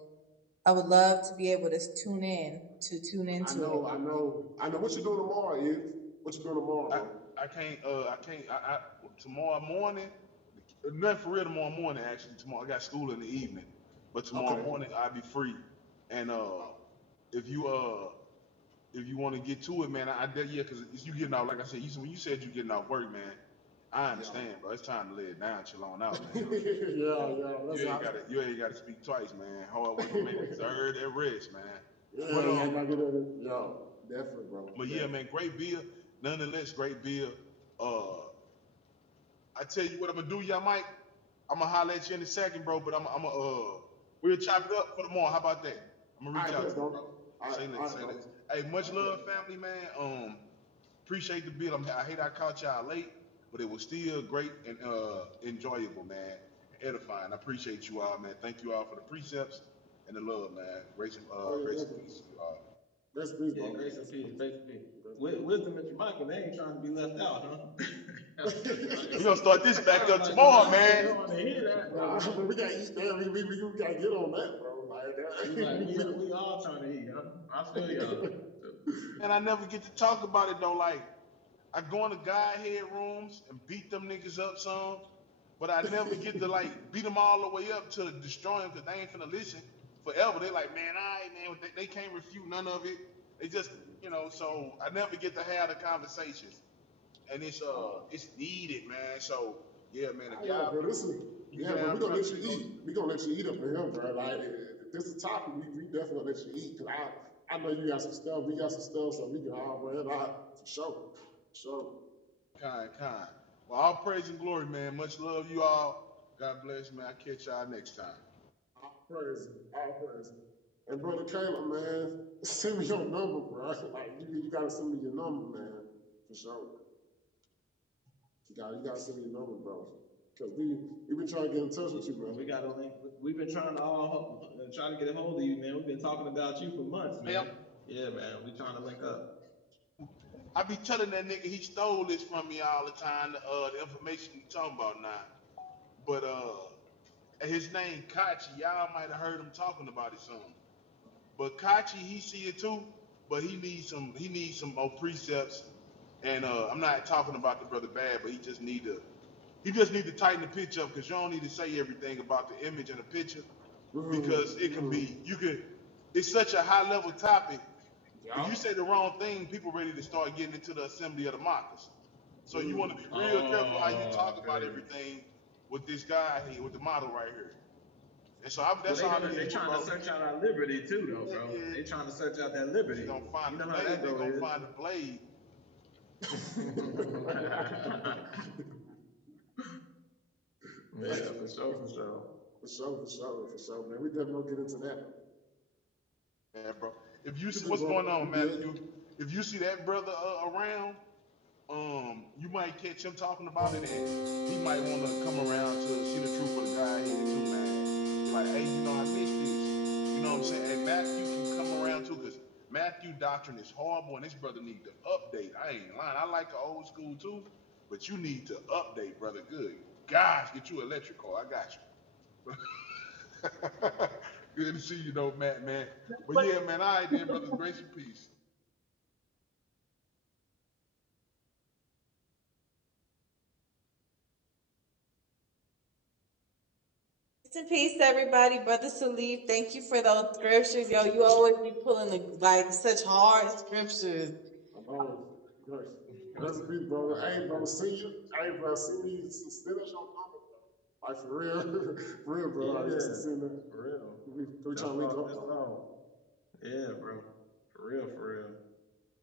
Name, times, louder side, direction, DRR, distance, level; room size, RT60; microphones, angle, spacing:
voice 1, 0.7-3.8 226.1-226.4 227.3-227.4 237.5-244.3 246.2-246.5, right 4 dB, 35° right, 9 dB, 0.8 m, -27 dB
voice 2, 3.4-5.8 6.2-7.1 14.3-14.7 16.6-16.7 24.1-24.4 26.1-28.1 30.0-30.6 32.1-33.7 34.0-35.1 46.3-46.9 47.4-48.1 48.8-49.1 61.4-62.0 63.1-64.3 65.0-65.4 68.4-69.3 70.6-70.8 71.5-71.6 71.9-76.0 78.2-78.3 78.9-79.2 86.1-86.5 97.7-98.0 100.3-101.1 101.5-107.1 107.5-110.3 110.6-111.9 118.8-120.3 120.9-122.1 122.4-125.8 126.3-126.7 128.5-129.9 130.4-130.8 131.1-132.3 163.9-165.0 168.1-168.5 172.5-172.9 178.9-179.0 186.2-186.6 186.9-187.6 188.0-188.5 188.9-189.0 189.3-189.4 190.6-191.3 192.6-195.1 197.5-197.9 198.2-198.7 244.7-245.2 245.7-246.0 246.3-250.3 251.0-253.6 254.3-255.5, equal, 20° right, 3 dB, 1.6 m, -36 dB
voice 3, 7.4-10.1 10.8-13.7 14.1-15.6 16.1-16.8 17.3-18.2 18.9-23.4 23.9-26.4 27.2-27.4 27.7-31.8 32.3-32.7 34.8-35.8 36.2-37.4 37.8-38.3 39.5-40.8 41.5-43.8 44.2-45.8 46.2-46.6 47.5-48.2 48.5-50.4 51.1-53.1 53.5-56.4 56.8-59.6 60.1-61.8 62.1-62.7 69.2-71.0 79.2-81.1 81.7-85.0 85.6-89.6 90.0-93.0 93.4-93.7 94.0-96.6 97.3-99.6 99.9-100.9 101.6-102.2 102.4-102.6 112.5-113.3 113.7-115.9 116.4-118.2 137.3-137.4 140.0-145.3 145.6-146.7 147.4-150.5 151.4-152.9 153.3-167.6 168.3-171.9 172.5-175.2 175.7-177.6 178.4-179.8 181.3-181.8 183.1-185.2 196.5-198.8 199.2-201.0 201.7-204.0 204.5-209.7 210.1-212.4 212.7-217.5 217.9-221.8 222.5-228.3, left 5 dB, 30° left, 9 dB, 0.3 m, -34 dB
voice 4, 63.5-64.8 65.2-69.1 69.9-72.2 75.4-78.2 78.6-78.7 132.3-137.5 137.9-139.2 173.1-174.8 178.9-183.1 183.5-184.5 186.3-188.4 189.6-189.8 190.9-192.2 246.1-246.7 247.1-247.4 252.6-253.2 253.7-254.2 254.7-255.8 256.6-257.2 257.8-258.5, left 2 dB, 75° left, 5 dB, 1.5 m, -36 dB
sound 1, 203.6-211.9, equal, 80° right, 4.6 m, -33 dB
14.5 x 13.0 x 3.1 m, 1.1 s
head